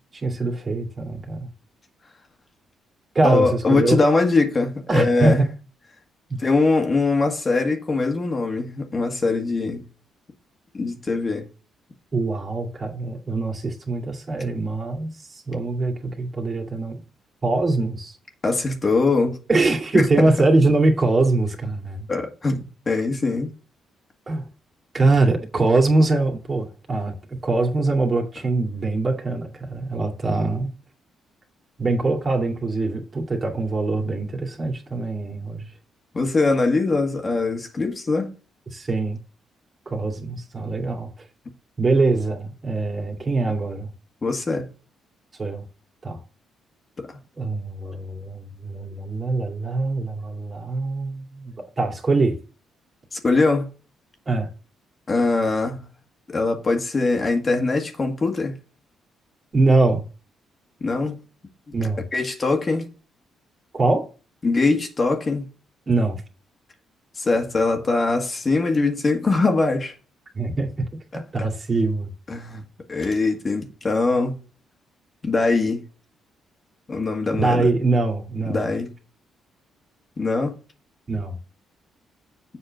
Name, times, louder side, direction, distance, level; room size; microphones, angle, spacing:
voice 1, 0.2-1.5 3.1-4.0 4.9-5.5 6.3-6.4 12.1-17.0 17.4-18.2 19.5-22.1 24.3-24.4 24.9-27.1 27.4-30.7 31.8-35.6 38.7-39.2 39.9-41.1 41.8-43.9 45.4-45.6 46.0-46.2 47.4-52.4 54.3-54.5 59.5-60.0 61.7-62.0 63.7-64.1 65.9-66.2 70.3-70.9 71.1-72.1 77.4-78.6 81.1-81.4, right 3 dB, 35° right, 2.4 m, -23 dB
voice 2, 3.2-5.5 6.4-9.8 10.7-11.5 18.4-19.4 19.9-20.3 22.1-23.5 36.1-38.3 44.2-44.7 47.1-47.2 53.1-53.7 55.1-55.9 56.3-58.5 60.8-61.2 61.7-61.8 62.1-62.9 64.4-65.5 67.2-69.9 71.1-71.5 72.3-72.6 72.9-74.4 75.2-75.8 76.9-77.7 78.4-78.9 80.2-80.6, left 3 dB, 30° left, 1.7 m, -22 dB
7.7 x 4.1 x 6.5 m
cardioid pair, 90°, 0 cm